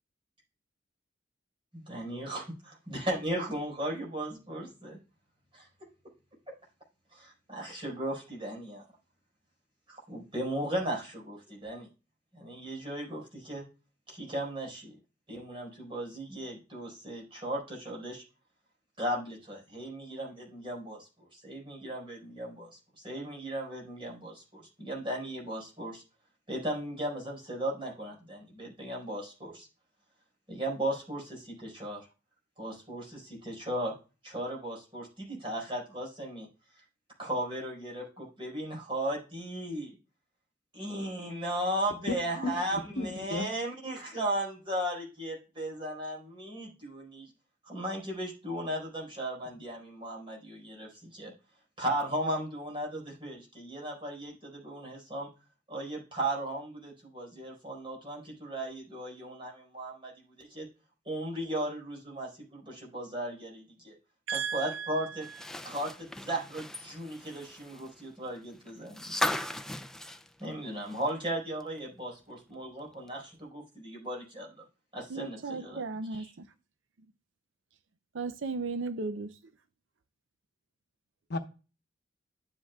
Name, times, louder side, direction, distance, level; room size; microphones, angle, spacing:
voice 1, 1.7-5.0 5.5-5.7 7.1-8.8 9.9-11.9 12.3-13.6 14.1-14.9 15.3-18.2 19.0-22.7 23.0-26.0 26.5-29.7 30.5-32.0 32.6-33.9 34.2-36.5 37.2-40.0 40.7-47.2 47.6-51.3 51.8-55.3 55.7-60.1 60.4-60.7 61.0-63.9 64.3-65.3 65.6-69.1 70.4-74.5 74.9-75.8 76.1-76.3, right 1 dB, 30° right, 4.8 m, -36 dB
voice 2, 42.4-43.5 81.3-81.4, left 2 dB, 60° left, 1.1 m, -33 dB
voice 3, 64.3-65.4 75.1-76.5 78.1-79.4, right 4 dB, 80° right, 0.6 m, -35 dB
sound 1, 65.2-71.3 71.6-71.7 73.1-73.2, left 1 dB, 5° left, 0.4 m, -37 dB
11.5 x 7.9 x 2.3 m
head